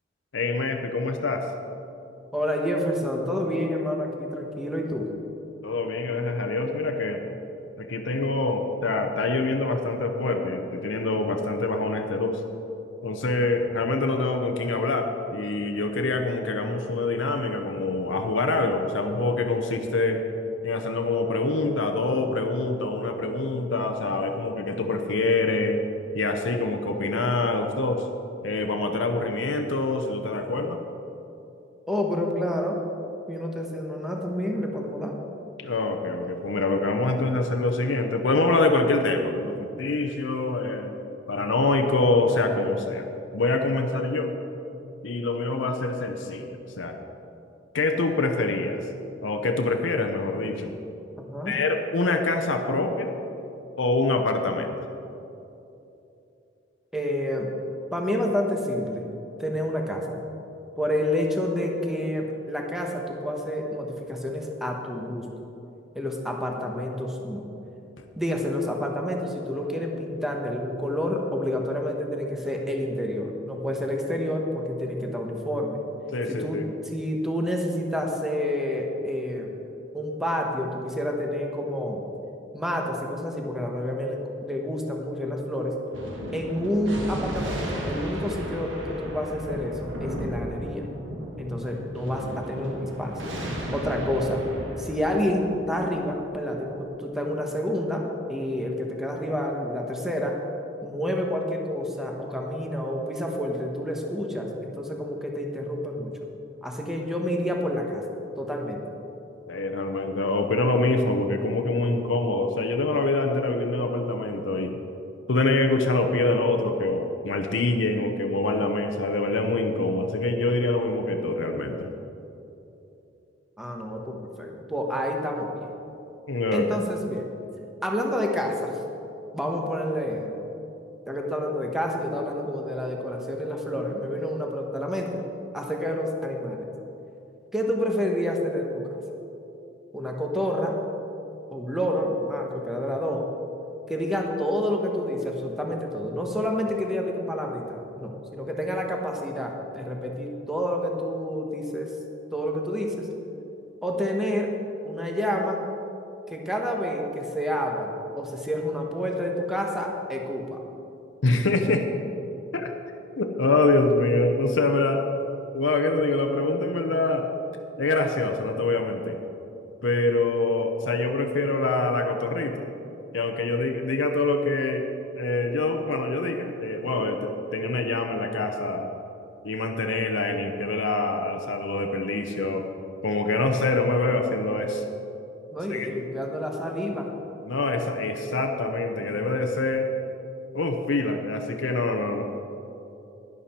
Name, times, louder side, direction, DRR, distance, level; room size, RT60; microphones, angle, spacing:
voice 1, 0.3-1.5 5.6-7.2 7.8-12.4 13.0-20.2 20.6-25.8 26.1-28.1 28.4-30.8 35.6-40.9 41.3-43.1 43.3-44.3 45.0-46.5 46.8-47.0 47.7-48.8 49.2-50.7 51.5-53.1 53.8-54.7 76.1-76.7 109.5-114.8 115.3-121.9 126.3-126.7 161.2-161.9 162.5-162.7 163.2-165.0 165.5-167.3 167.8-169.2 169.8-172.6 173.1-178.9 179.4-182.7 183.0-184.8 185.7-185.9 187.5-189.9 190.5-192.2, left 3 dB, 85° left, 5 dB, 0.8 m, -25 dB
voice 2, 2.3-5.2 31.9-32.8 33.3-35.2 51.2-51.6 56.9-57.5 57.9-59.1 59.4-60.2 60.8-65.3 65.9-67.5 68.2-75.8 76.3-76.6 76.9-79.6 79.9-82.0 82.5-85.8 86.3-88.7 89.0-90.9 91.4-93.3 93.7-94.4 94.8-98.0 98.3-100.4 100.8-106.3 106.6-108.0 108.4-108.9 123.6-125.7 126.5-127.3 127.8-128.7 129.3-130.3 131.1-135.2 135.5-136.6 137.5-139.0 139.9-140.7 141.5-143.3 143.9-151.9 152.3-153.1 153.8-154.6 154.8-155.6 156.3-160.6 185.5-187.1, left 1 dB, ahead, 0 dB, 1.1 m, -29 dB
Thunder, 85.9-96.8, equal, 85° right, 1.6 m, -35 dB
11.0 x 11.0 x 4.3 m, 2.8 s
head